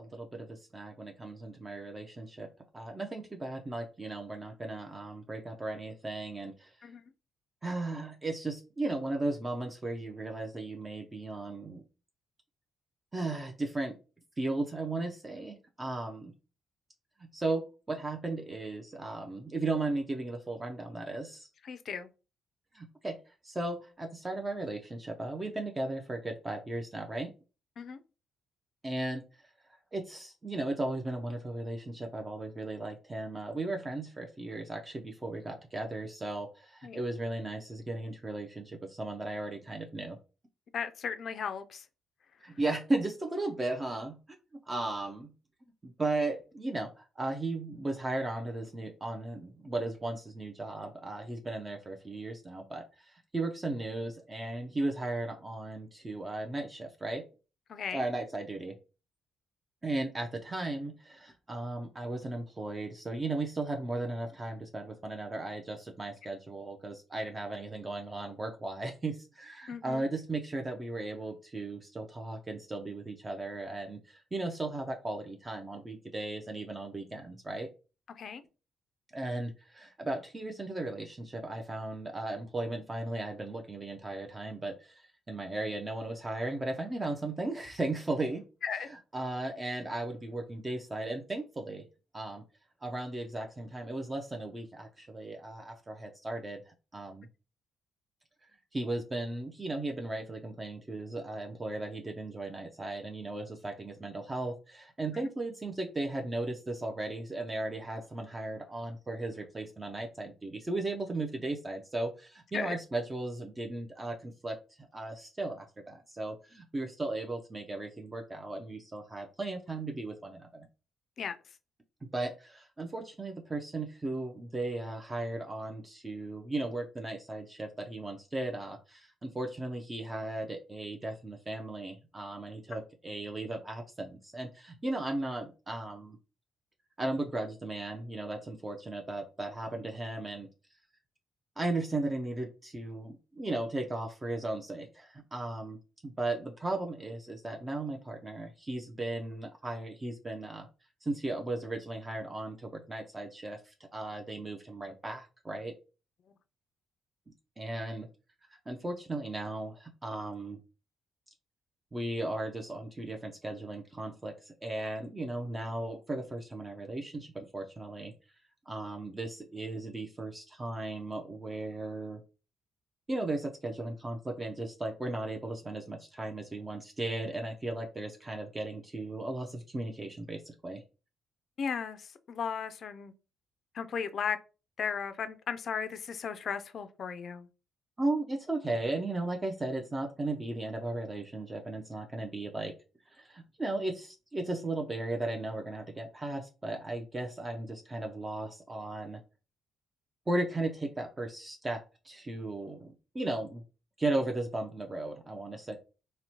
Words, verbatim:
a little bit of a snag when it comes into my relationship. Uh, nothing too bad, like, you know, we're not gonna um, break up or anything. And Mhm. it's just, you know, one of those moments where you realize that you may be on different fields, I want to say. Um, so what happened is, um, if you don't mind me giving you the full rundown, that is. Please do. Okay, so at the start of our relationship, uh, we've been together for a good five years now, right? Mhm. And it's, you know, it's always been a wonderful relationship. I've always really liked him. Uh, we were friends for a few years actually before we got together, so it Right. was really nice as getting into a relationship with someone that I already kind of knew. That certainly helps. Yeah, just a little bit, huh? Um, but you know, uh, he was hired onto this new on what is once his new job. Uh, he's been in there for a few years now, but he works in news, and he was hired on to uh, night shift, right? Uh, Okay. night side duty. And at the time, um, I wasn't employed, so you know, we still had more than enough time to spend with one another. I adjusted my schedule because I didn't have anything going on work wise, uh, Mhm. just to make sure that we were able to still talk and still be with each other, and you know, still have that quality time on weekdays and even on weekends, right? Okay. And about two years into the relationship, I found uh, employment finally. I'd been looking the entire time, but in my area, no one was hiring. But I finally found something, thankfully, Good. uh, and I would be working dayside. And thankfully, um, around the exact same time, it was less than a week actually uh, after I had started. Um, he was been, you know, he had been rightfully complaining to his uh, employer that he did enjoy nightside, and you know, it was affecting his mental health. And Mhm. thankfully, it seems like they had noticed this already, and they already had someone hired on for his replacement on nightside duty. So he was able to move to dayside. So you know, our Good. schedules didn't uh, conflict uh, still after that. So we were still able to make everything work out, and we still had plenty of time to be with one another. Yes. But unfortunately, the person who they uh, hired on to, you know, work the night side shift that he once did, uh, unfortunately, he had a death in the family, um, and he took a leave of absence. And you know, I'm not, um, I don't begrudge the man. You know, that's unfortunate that that happened to him, and I understand that he needed to, you know, take off for his own sake. Um, but the problem is, is that now my partner, he's been hired, he's been, uh, since he was originally hired on to work night side shift, uh, they moved him right back, right? And unfortunately now, um, we are just on two different scheduling conflicts. And, you know, now for the first time in our relationship, unfortunately, um, this is the first time where you know, there's that scheduling conflict and just like we're not able to spend as much time as we once did. And I feel like there's kind of getting to a loss of communication, basically. Yes. Loss and complete lack thereof. I'm I'm sorry this is so stressful for you. Oh, it's okay. And, you know, like I said, it's not going to be the end of our relationship. And it's not going to be like, you know, it's, it's just a little barrier that I know we're going to have to get past. But I guess I'm just kind of lost on where to kind of take that first step to, you know, get over this bump in the road, I want to say.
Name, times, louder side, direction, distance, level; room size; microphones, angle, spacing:
voice 1, 0.0-2.5 2.7-6.8 7.6-11.8 13.1-14.0 14.4-16.3 17.2-21.5 22.7-27.3 28.8-29.5 29.9-40.2 42.4-44.2 44.7-45.3 45.8-57.3 57.9-58.7 59.8-77.7 79.1-88.4 88.9-91.8 92.1-92.4 92.8-97.3 98.7-120.7 122.0-136.2 137.0-140.5 141.6-150.7 151.0-155.8 157.6-158.1 158.5-160.6 161.9-168.1 168.7-172.2 173.1-180.8 188.0-192.7 193.1-199.2 200.3-203.6 204.0-205.8, right 2 dB, 25° right, 0.4 m, -36 dB
voice 2, 21.6-22.1 27.8-28.0 36.8-37.0 40.7-41.8 57.7-58.0 69.7-70.0 78.1-78.4 88.6-88.9 105.1-105.3 112.5-112.7 121.2-121.4 181.6-183.1 183.7-184.4 184.8-187.5, left 6 dB, 55° left, 0.3 m, -36 dB
2.9 x 2.0 x 2.8 m
cardioid pair, 90°, 0 cm